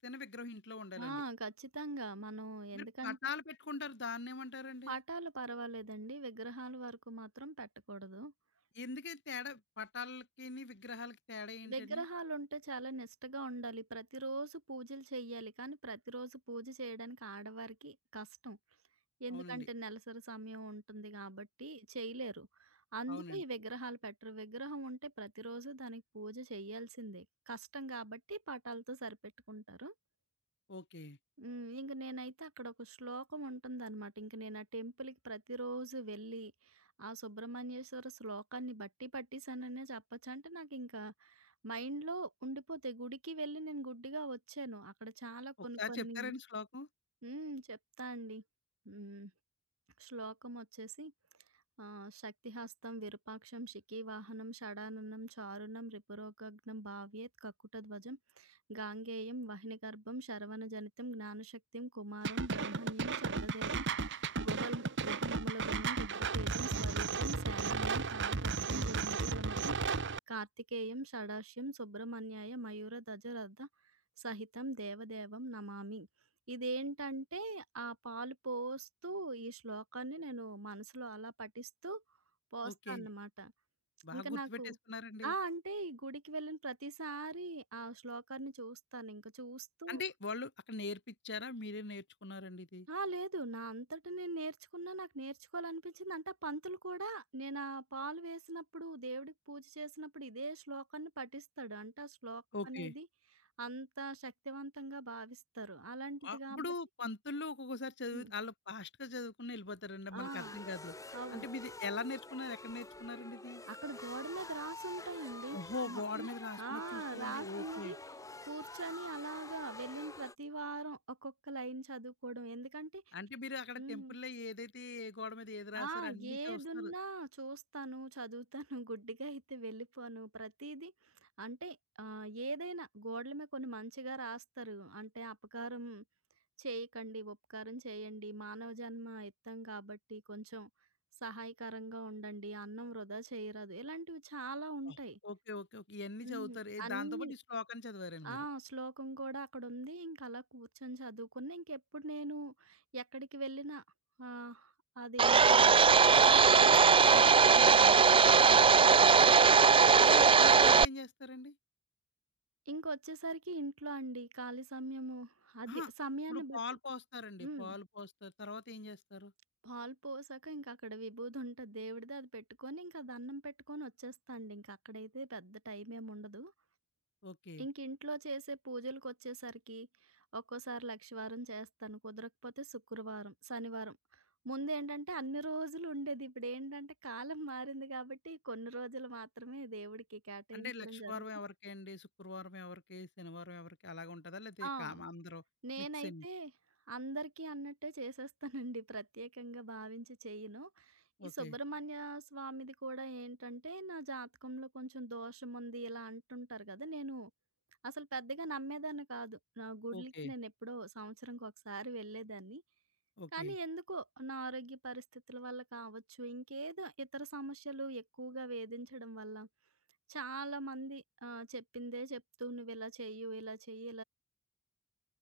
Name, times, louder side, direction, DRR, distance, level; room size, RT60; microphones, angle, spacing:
voice 1, 0.0-1.2 2.7-5.0 8.7-12.0 19.3-19.7 23.1-23.4 30.7-31.2 45.8-46.9 82.6-83.1 84.0-85.3 89.9-92.9 102.5-102.9 106.2-113.6 115.5-117.9 123.1-126.9 144.8-145.0 145.2-148.5 159.7-161.6 165.7-165.9 166.3-169.3 177.2-177.7 190.5-195.4 195.8-196.2 201.2-201.5 209.9-210.3 213.2-213.5, left 3 dB, 55° left, 3.5 m, -43 dB
voice 2, 1.0-3.2 4.9-8.3 11.6-18.6 19.2-29.9 31.4-46.3 47.2-48.4 48.8-49.3 50.0-51.1 51.8-73.7 74.2-76.1 76.5-82.0 82.5-83.5 84.1-84.8 85.2-90.0 92.9-103.1 103.6-106.7 108.1-108.3 110.1-110.6 111.1-111.4 113.6-115.6 115.9-116.3 116.6-118.0 118.5-123.0 123.8-124.2 125.7-130.9 131.2-136.0 136.6-140.7 141.2-145.2 146.2-147.3 148.2-153.8 154.2-155.8 156.1-159.4 162.7-166.6 167.4-167.8 169.6-176.5 177.6-191.2 194.6-195.0 195.6-196.5 196.9-207.3 207.8-212.6 213.3-219.5 220.1-224.0, right 2 dB, 75° right, 4.8 m, -42 dB
sound 1, 62.2-70.2, right 4 dB, 55° right, 1.4 m, -35 dB
sound 2, 110.2-120.3, left 2 dB, 15° left, 3.7 m, -48 dB
Domestic sounds home sounds, 155.2-160.9, right 5 dB, 25° right, 0.6 m, -21 dB
open air
head